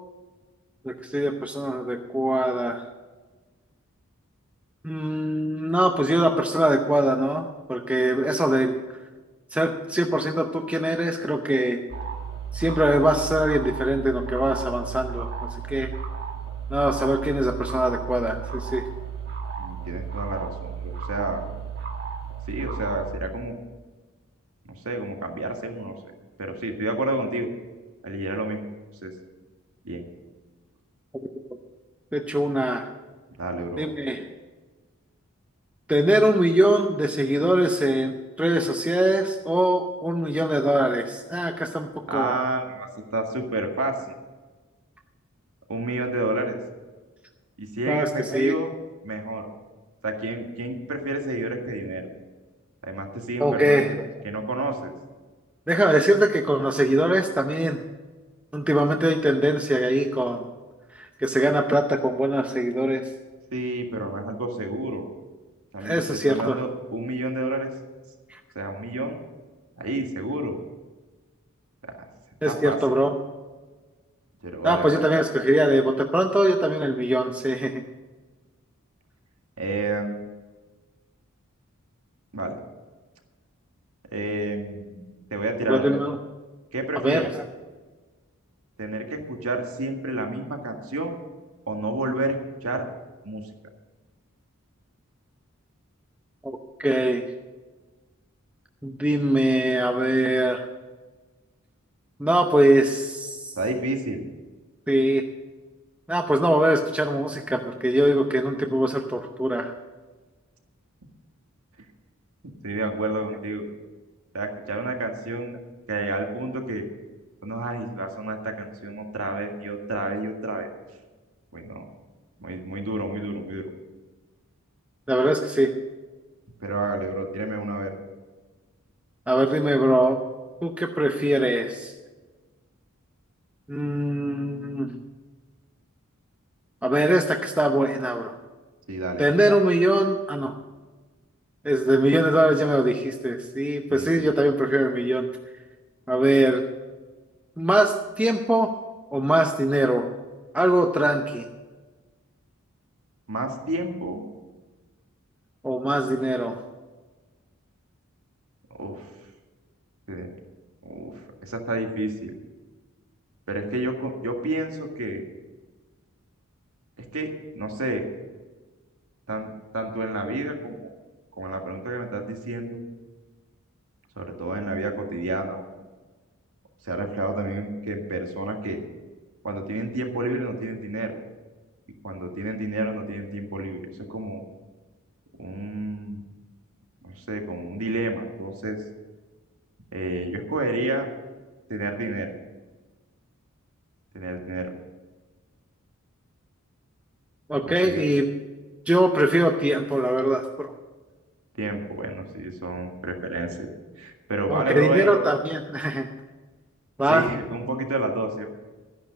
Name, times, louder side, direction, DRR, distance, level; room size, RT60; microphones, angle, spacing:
voice 1, 0.8-2.8 4.8-8.8 9.5-11.8 12.5-15.9 16.7-18.8 32.1-32.9 33.8-34.3 35.9-42.3 47.9-48.5 53.4-53.9 55.7-57.8 58.5-60.4 61.0-63.0 65.8-66.6 68.3-68.4 72.4-73.2 74.6-77.8 85.6-86.1 87.0-87.4 96.4-97.2 98.8-100.6 102.2-103.5 104.9-105.2 106.1-109.7 125.1-125.7 129.3-130.2 130.6-131.9 133.7-135.0 136.8-138.3 139.2-140.5 141.6-145.3 146.1-146.6 147.6-148.7 149.1-150.1 150.5-151.5 155.6-156.6 197.5-198.3 198.9-200.7 204.5-206.1 207.0-207.3, right 1 dB, 5° right, 3 dB, 0.7 m, -22 dB
sound 1, 11.9-23.1, right 6 dB, 50° right, 1.6 m, -34 dB
voice 2, 19.6-21.4 22.5-23.5 24.7-25.9 26.4-27.5 28.0-28.7 29.0-29.1 29.8-30.1 33.4-33.9 42.1-44.1 45.7-46.6 47.6-48.7 49.0-49.5 50.0-52.1 52.8-54.0 54.2-54.9 63.5-65.1 65.7-66.0 66.3-67.7 68.6-69.1 69.8-70.6 71.8-71.9 72.4-72.8 74.4-75.1 79.6-80.2 82.3-82.6 84.1-85.0 85.3-85.9 86.7-87.3 88.8-91.1 91.7-92.8 93.2-93.4 103.6-104.2 112.6-113.7 114.3-115.6 115.9-116.9 117.4-120.7 121.5-121.9 122.4-123.7 126.6-127.9 138.9-139.3 143.9-144.3 153.3-154.2 158.7-159.1 160.1-160.3 160.9-162.3 163.5-165.2 167.1-168.0 169.3-170.9 171.4-172.8 174.2-175.6 176.8-178.8 179.4-181.2 182.0-183.8 184.1-184.4 185.4-186.2 187.0-188.8 189.9-191.1 191.7-192.3 194.1-194.7 197.6-198.0 201.6-203.7 204.0-205.1 207.1-208.5, right 2 dB, 80° right, 3 dB, 1.9 m, -29 dB
12.5 x 10.5 x 6.3 m, 1.3 s
head